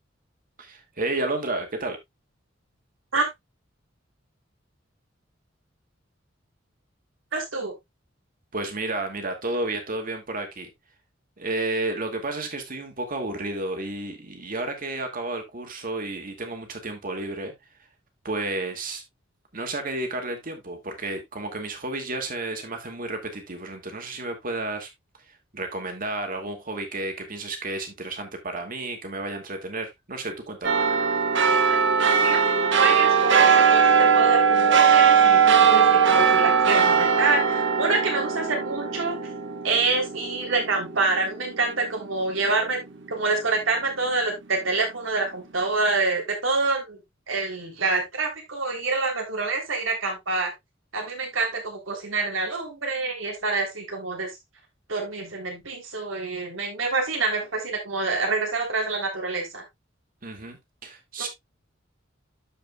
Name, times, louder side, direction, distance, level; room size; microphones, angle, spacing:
voice 1, 0.6-2.0 8.5-10.7 11.4-17.5 18.2-19.0 19.5-24.9 25.5-30.8 60.2-61.3, right 2 dB, 45° right, 2.1 m, -31 dB
voice 2, 7.3-7.7 32.2-39.2 39.6-42.8 43.1-47.0 47.3-50.5 50.9-54.3 54.9-59.6 61.2-61.3, right 3 dB, 85° right, 3.3 m, -27 dB
sound 1, 30.6-41.4 41.8-41.9, right 6 dB, 65° right, 1.2 m, -19 dB
13.0 x 5.1 x 2.3 m
head